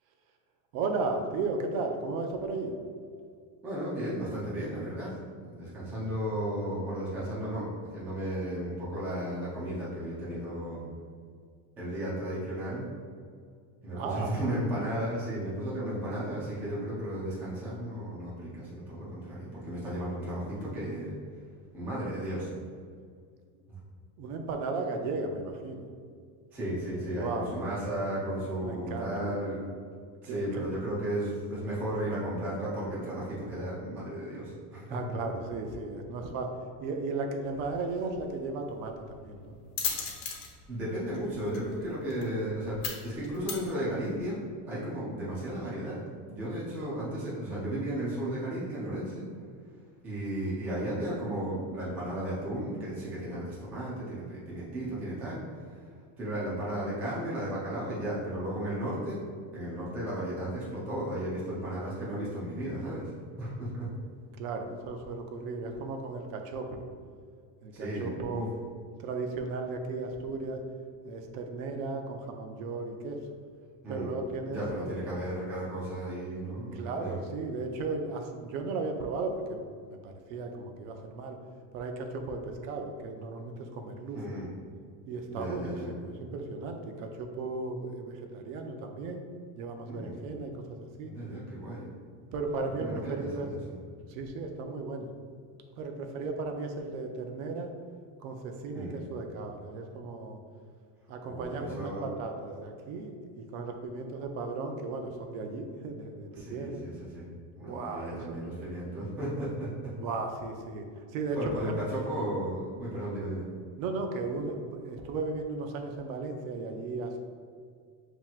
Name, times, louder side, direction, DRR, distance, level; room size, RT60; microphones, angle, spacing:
voice 1, 0.7-2.7 13.9-14.4 24.2-25.8 27.1-27.7 28.5-29.3 30.3-30.7 34.9-36.5 36.8-39.5 64.4-66.8 67.6-68.5 69.0-70.6 71.0-73.2 73.9-75.0 76.7-81.4 81.7-84.2 85.0-89.2 89.6-91.1 92.3-93.5 94.1-95.1 95.8-97.7 98.2-100.4 101.1-106.8 107.6-108.4 110.0-110.9 111.1-111.8 113.8-117.2, right 3 dB, 60° right, 4 dB, 0.6 m, -35 dB
voice 2, 3.6-5.1 5.4-10.8 11.8-12.9 13.8-21.1 21.7-22.5 26.5-29.6 30.2-35.0 40.7-44.4 44.6-49.2 50.0-55.4 56.2-59.2 59.5-63.1 63.4-63.9 67.7-68.5 73.8-74.1 74.5-77.1 84.1-84.5 85.3-85.9 89.9-90.2 91.0-92.0 92.5-93.8 98.7-99.0 101.2-102.0 106.3-107.3 107.5-109.9 111.3-113.5, right 1 dB, 5° right, -8 dB, 0.3 m, -34 dB
sound 1, 37.4-44.4, left 6 dB, 70° left, 1.0 m, -40 dB
7.3 x 2.9 x 2.4 m, 2.1 s
cardioid pair, 160°, 47 cm